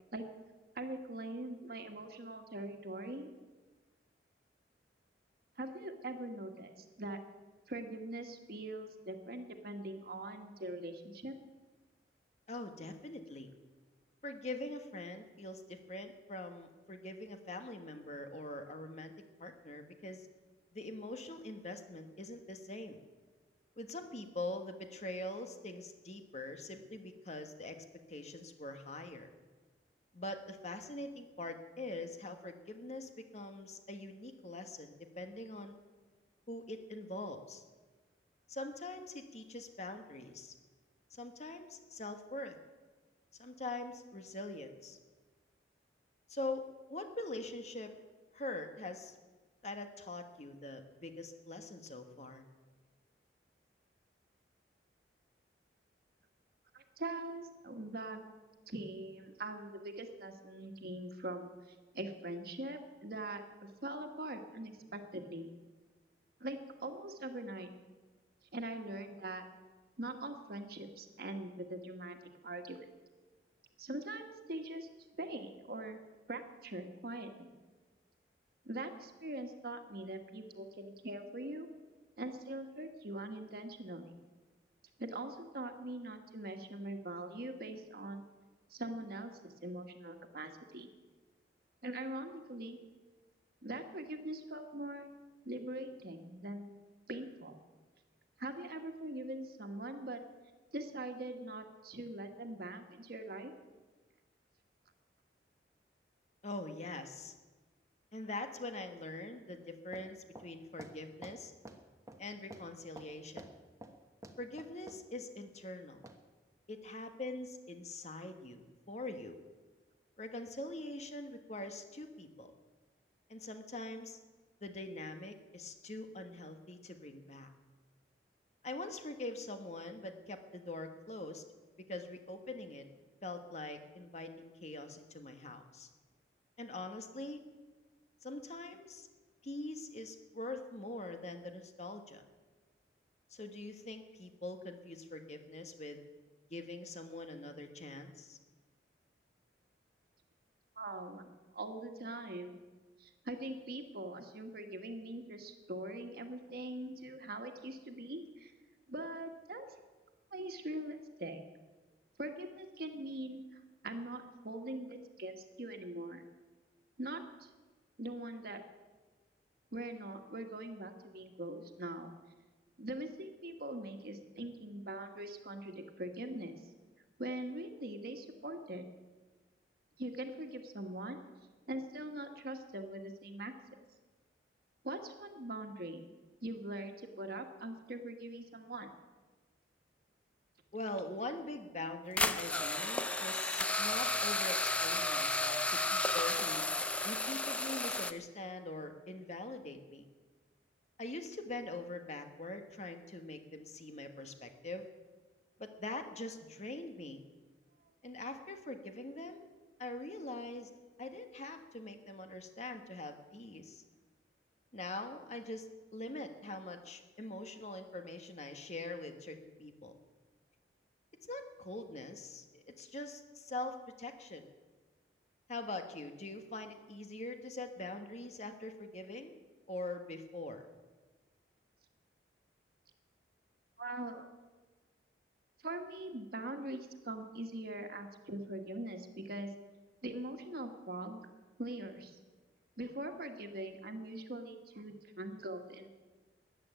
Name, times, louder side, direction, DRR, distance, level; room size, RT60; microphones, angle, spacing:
voice 1, 0.7-3.3 5.6-7.2 7.7-11.3 56.7-58.2 58.7-65.5 66.4-67.7 68.5-69.5 70.0-72.2 72.4-72.8 73.8-74.9 75.2-76.0 76.3-77.5 78.6-81.7 82.2-84.1 85.0-88.2 88.7-90.9 91.8-92.8 93.6-95.1 95.4-96.7 97.1-97.6 98.4-100.2 100.7-103.5 150.8-152.6 153.0-158.5 158.9-159.7 160.3-161.4 162.2-166.2 167.0-167.5 168.0-168.6 169.7-172.1 172.8-176.6 177.2-178.9 180.0-181.2 181.7-183.5 184.8-186.0 186.4-188.9 233.8-234.2 235.6-239.5 240.0-241.2 241.6-242.2 242.8-245.9, right 1 dB, 60° right, 6 dB, 1.4 m, -42 dB
voice 2, 12.5-13.5 14.2-19.1 19.4-20.3 20.7-23.0 23.8-29.3 30.1-35.8 36.5-37.6 38.5-40.5 41.1-42.5 43.4-45.0 46.3-46.6 46.9-47.9 48.3-49.1 49.6-52.4 106.4-107.3 108.1-111.5 112.2-113.4 114.4-116.0 116.7-119.4 120.2-122.5 123.3-124.2 124.6-127.5 128.6-131.4 131.9-132.8 133.2-135.9 136.6-137.4 138.2-139.1 139.4-142.2 143.3-146.0 146.5-148.4 190.7-196.7 197.0-200.1 201.0-204.9 205.6-207.2 208.0-209.5 209.8-210.7 211.0-213.8 214.7-220.0 221.2-224.5 225.5-229.3 229.7-230.7, left 2 dB, 40° left, 7 dB, 1.4 m, -44 dB
sound 1, 109.6-109.7 109.9-110.1 110.4-110.5 110.8-111.8 112.1-112.2 112.5-112.7 113.0-113.6 113.8-114.0 114.2-115.0 116.0-116.2, right 1 dB, 20° right, 1.1 m, -50 dB
sound 2, 192.2-198.1, left 2 dB, 5° left, 0.4 m, -33 dB
14.0 x 10.5 x 9.0 m, 1.3 s
head